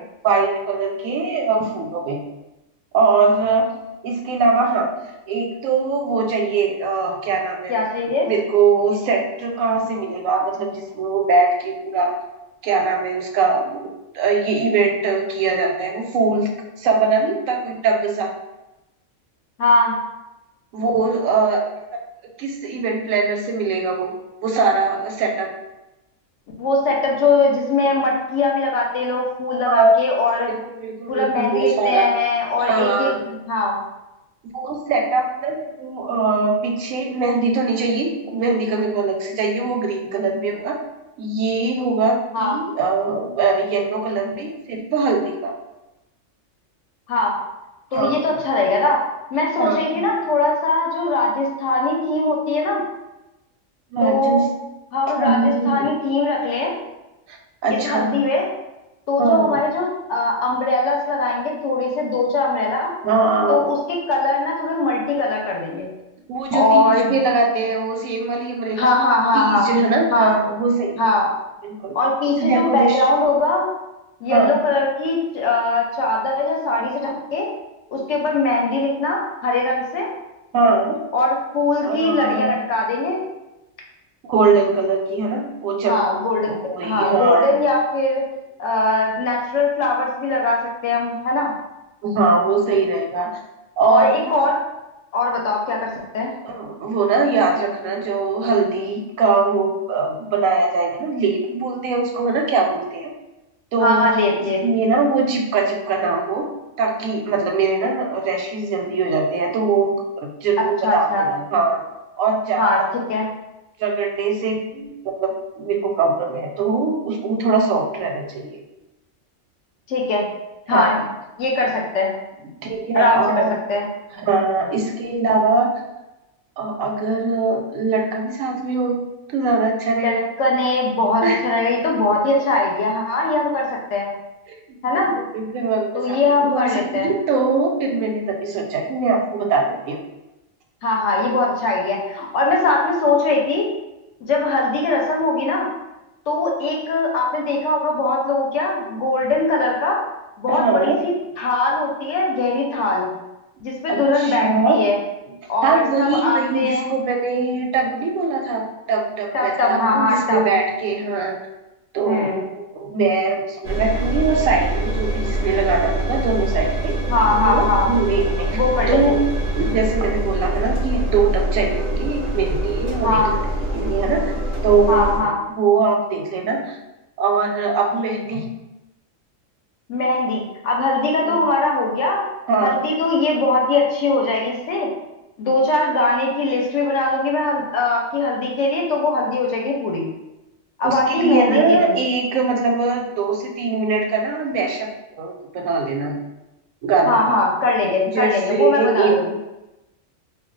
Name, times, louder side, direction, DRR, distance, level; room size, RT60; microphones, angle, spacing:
voice 1, 0.2-2.2 2.9-3.7 4.0-4.9 5.3-7.8 8.3-12.1 12.6-16.5 16.8-18.3 20.7-21.6 22.4-24.1 24.4-25.5 29.6-30.0 30.5-32.1 32.6-33.2 34.5-40.8 41.2-45.5 47.9-48.2 49.6-50.0 53.9-54.4 55.2-56.0 57.3-57.4 57.6-58.2 59.2-59.6 63.0-63.7 66.3-68.9 69.3-71.0 71.8-72.0 72.4-73.0 74.3-74.6 80.5-81.0 81.8-82.6 84.2-86.1 86.5-87.5 92.0-93.4 93.8-94.5 96.4-103.1 103.7-104.3 104.6-106.5 106.8-111.8 112.2-112.9 113.8-118.6 120.7-120.9 122.6-123.5 124.1-125.7 126.6-129.0 129.3-130.3 131.2-131.4 132.2-132.4 134.9-140.0 150.5-151.0 153.9-154.8 155.6-161.4 161.9-166.9 167.4-168.6 168.9-169.2 169.6-173.3 173.7-174.2 174.6-176.8 177.2-178.5 181.2-181.4 182.5-182.9 184.3-184.4 190.8-194.9 195.2-196.1 196.8-197.3 198.1-199.3, right 4 dB, 90° right, 3 dB, 1.0 m, -21 dB
voice 2, 7.7-8.3 19.6-19.9 26.6-30.5 31.1-33.8 42.3-42.6 47.1-47.4 47.9-49.0 49.3-52.8 54.0-54.5 54.9-56.7 57.7-58.5 59.1-62.9 63.5-65.9 66.5-67.2 68.8-69.7 70.1-70.4 71.0-71.3 71.9-73.7 74.2-77.5 77.9-80.1 81.1-83.2 85.8-86.6 86.8-88.3 88.6-91.5 93.9-94.6 95.1-96.3 103.8-104.6 110.6-111.3 112.6-112.8 113.1-113.3 119.9-120.3 120.7-121.0 121.4-122.2 122.9-123.4 123.7-123.9 130.0-134.1 134.8-135.1 135.9-137.1 140.8-143.7 144.2-145.7 146.3-150.0 150.4-153.1 153.6-155.0 155.5-157.0 159.3-160.5 162.0-162.4 167.1-167.9 168.5-169.1 173.0-173.3 174.9-175.4 179.9-182.2 182.6-184.9 185.4-190.1 190.8-191.9 197.1-199.2, left 2 dB, 70° left, 0 dB, 0.9 m, -20 dB
Engine, 163.6-175.2, right 1 dB, 60° right, 0.6 m, -24 dB
2.3 x 2.2 x 3.8 m, 0.97 s
omnidirectional pair, 1.3 m